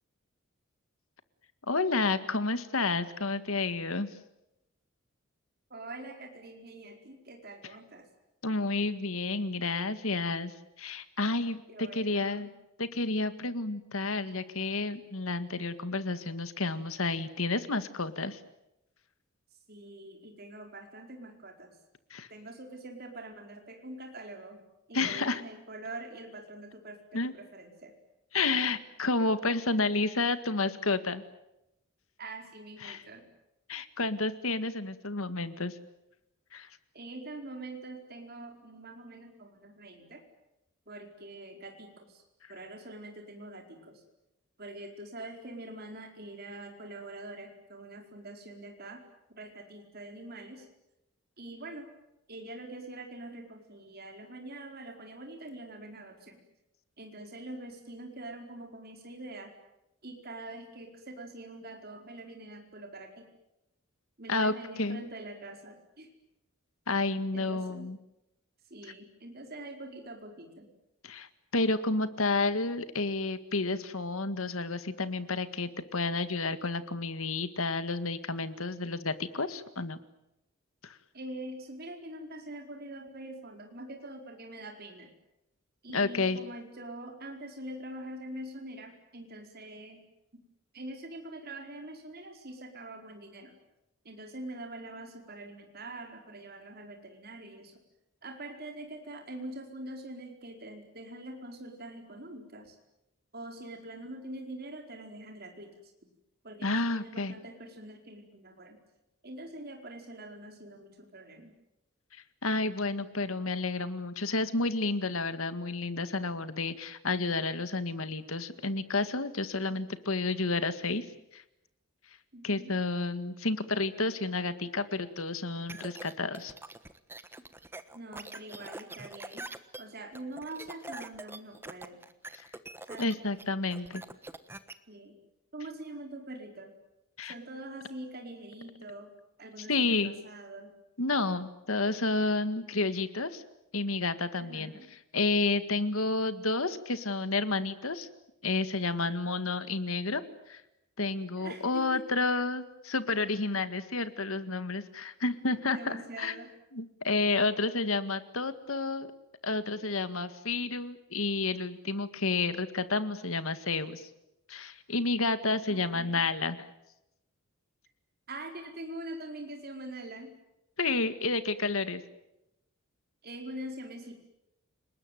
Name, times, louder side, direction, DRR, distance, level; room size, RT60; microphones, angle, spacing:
voice 1, 1.7-4.1 8.4-10.5 10.8-12.5 12.8-18.4 22.1-22.3 24.9-25.4 27.1-27.3 28.3-31.2 32.8-33.0 33.7-35.8 36.5-36.7 64.3-64.5 64.8-65.0 66.9-68.0 71.0-80.0 80.8-81.0 85.9-86.4 106.6-107.3 112.4-121.1 121.3-121.4 122.4-126.5 132.4-132.5 133.0-134.0 137.2-137.3 139.6-140.1 141.0-143.4 143.7-144.7 145.1-148.1 148.4-150.2 150.5-150.6 151.0-156.4 156.7-159.1 159.4-164.1 164.5-166.7 170.8-172.0, left 3 dB, 80° left, 12 dB, 1.9 m, -30 dB
voice 2, 5.7-8.1 11.7-12.5 14.2-14.3 19.7-21.8 22.3-24.6 24.9-27.9 32.2-33.3 36.9-40.2 40.9-42.2 42.5-44.0 44.6-49.0 49.3-50.7 51.4-51.9 52.3-56.4 57.0-59.5 60.0-63.3 64.2-66.1 67.3-67.9 68.7-70.7 81.1-85.1 85.8-90.0 90.3-90.4 90.7-93.6 94.0-97.8 98.2-102.8 103.3-105.9 106.4-108.8 109.2-111.5 122.3-122.7 127.9-129.5 129.8-132.0 132.9-133.1 134.9-135.2 135.5-136.7 137.2-139.1 139.4-140.7 144.4-144.9 151.4-152.0 155.7-156.5 165.7-166.2 168.3-170.3 173.2-174.1, right 1 dB, 45° right, 3 dB, 4.7 m, -44 dB
sound 1, 125.7-134.7, right 2 dB, 10° right, 1.2 m, -44 dB
30.0 x 20.0 x 9.3 m, 0.89 s
head